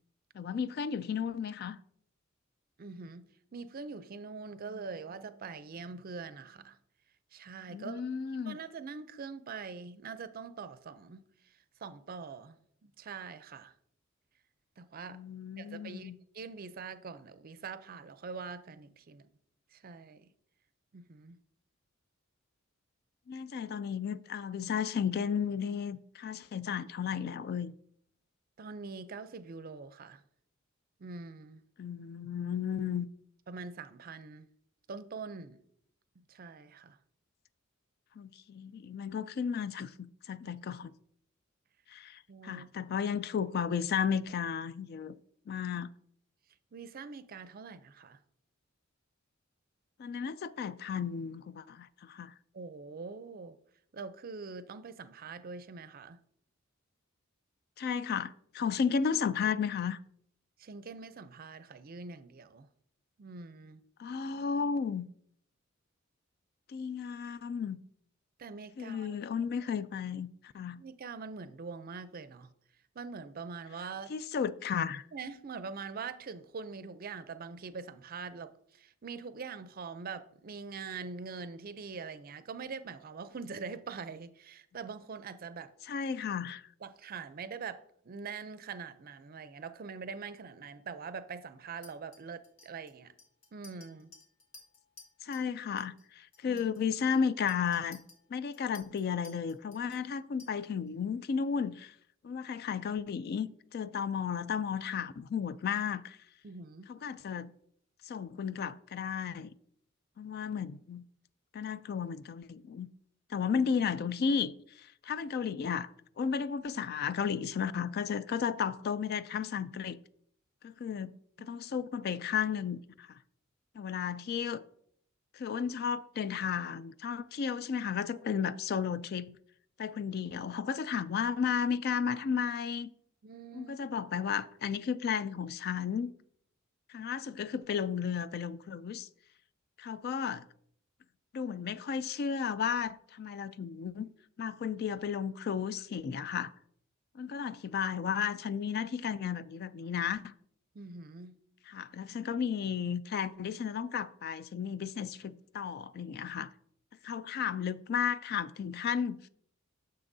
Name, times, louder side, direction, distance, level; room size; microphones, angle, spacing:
voice 1, 0.3-1.8 7.7-8.6 15.1-16.2 23.3-27.7 31.8-33.1 38.2-40.9 41.9-45.1 45.5-45.9 50.0-52.3 57.8-60.0 64.0-65.1 66.7-67.8 68.8-70.3 70.5-70.8 74.1-75.0 85.9-86.6 95.2-98.0 98.3-101.9 102.2-106.2 106.9-107.5 108.1-109.5 110.2-111.0 111.5-112.9 113.3-114.5 114.8-115.9 116.2-120.0 120.6-121.1 121.4-123.1 123.8-124.6 125.3-129.4 129.8-132.9 133.5-136.1 136.9-139.1 139.8-140.5 141.3-144.1 144.4-146.5 147.1-150.3 151.7-156.5 157.0-159.2, left 7 dB, 50° left, 0.3 m, -34 dB
voice 2, 2.8-6.8 7.3-8.0 8.5-12.6 12.8-13.7 14.8-15.2 15.6-19.2 19.7-20.3 20.9-21.4 28.6-30.2 31.0-31.6 33.5-34.5 34.9-35.6 36.2-37.0 42.3-42.7 46.7-48.2 52.5-53.6 53.9-56.2 60.6-62.7 63.2-63.8 68.4-69.2 70.8-72.5 73.0-74.1 75.1-85.7 86.8-93.1 93.5-94.1 96.5-96.6 106.4-106.9 121.4-121.5 133.2-133.8 150.7-151.4, right 5 dB, 50° right, 0.5 m, -44 dB
Chink clink, 91.8-95.5 95.8-96.1 96.3-100.9, left 3 dB, 70° left, 1.6 m, -57 dB
9.5 x 6.7 x 2.7 m
head